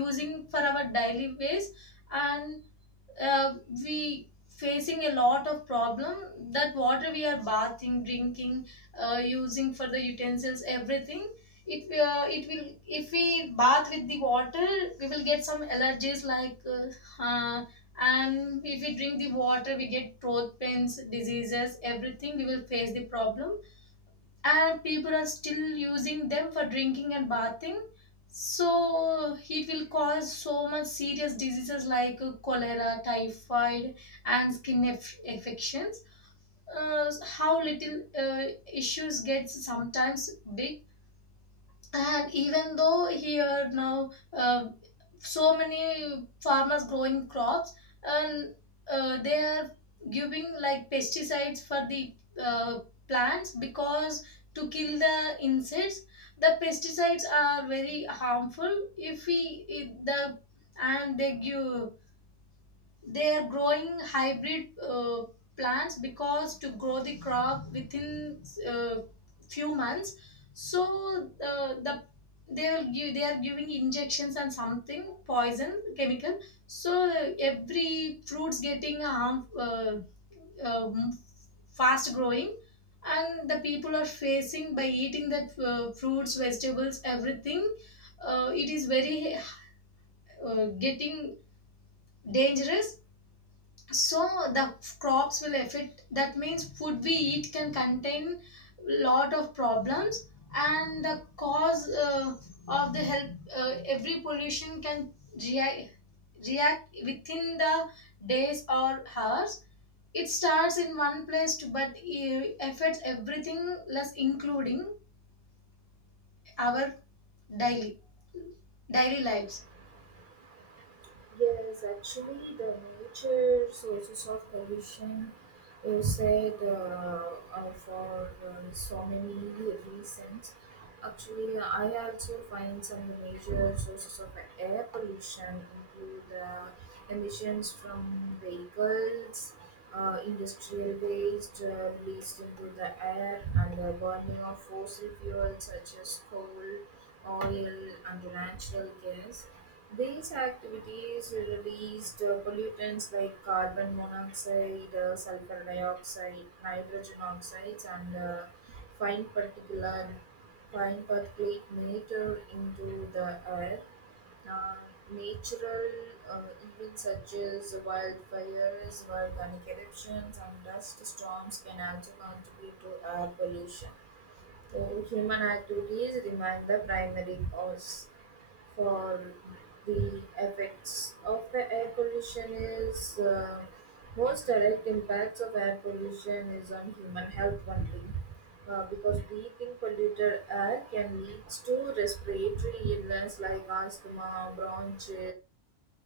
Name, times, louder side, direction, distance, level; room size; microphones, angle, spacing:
voice 1, 0.0-2.6 3.2-4.2 4.6-11.3 11.7-17.6 17.9-23.6 24.4-27.8 28.3-36.0 36.7-40.7 41.9-44.7 45.2-47.7 48.0-48.5 48.9-49.7 50.0-52.1 52.4-52.8 53.1-60.3 60.8-61.9 63.0-65.2 65.6-69.0 69.5-70.3 70.6-72.0 72.5-80.0 80.3-81.2 81.8-82.5 83.0-89.7 90.4-91.3 92.2-92.9 93.9-105.1 105.3-105.9 106.4-109.6 110.1-114.9 116.6-116.9 117.5-117.9 118.3-118.5 118.9-119.6, left 1 dB, 35° left, 1.1 m, -30 dB
voice 2, 119.9-195.3, right 5 dB, 55° right, 0.7 m, -34 dB
3.4 x 2.1 x 3.8 m
omnidirectional pair, 1.1 m